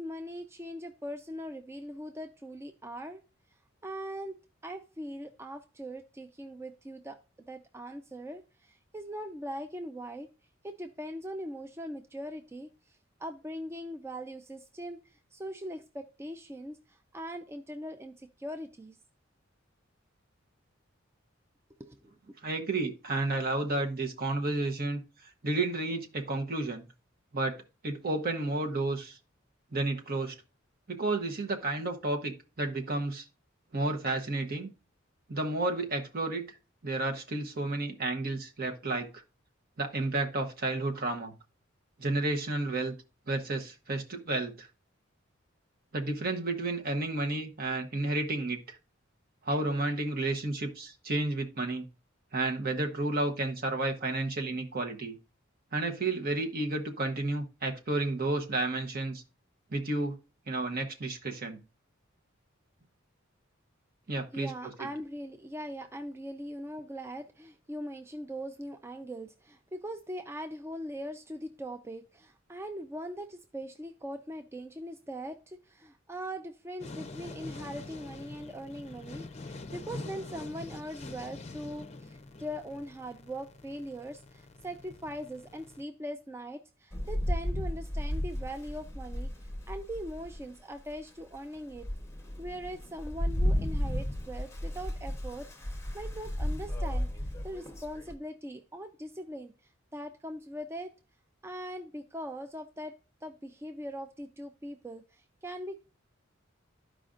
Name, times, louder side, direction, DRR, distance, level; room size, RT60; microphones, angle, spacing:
voice 1, 0.0-3.2 3.8-7.2 7.5-10.3 10.6-19.0 21.8-22.1 64.3-91.9 92.4-99.5 99.9-100.9 101.4-105.8, equal, 15° right, 6 dB, 0.4 m, -41 dB
voice 2, 22.4-25.0 25.4-26.8 27.3-27.6 27.8-29.2 29.7-30.3 30.9-33.3 33.7-34.7 35.3-36.5 36.8-39.1 39.8-41.3 42.0-42.9 43.3-44.7 45.9-48.8 49.4-51.9 52.3-55.1 55.7-59.2 59.7-60.1 60.5-61.6 64.1-64.5 64.8-64.9, right 2 dB, 50° right, 3 dB, 1.0 m, -31 dB
sound 1, 76.8-85.8, left 2 dB, 35° left, 0.6 m, -45 dB
Rain, 86.9-90.4 91.0-91.1 91.6-98.1, equal, 15° left, 1.0 m, -33 dB
12.5 x 4.9 x 2.5 m, 0.32 s
head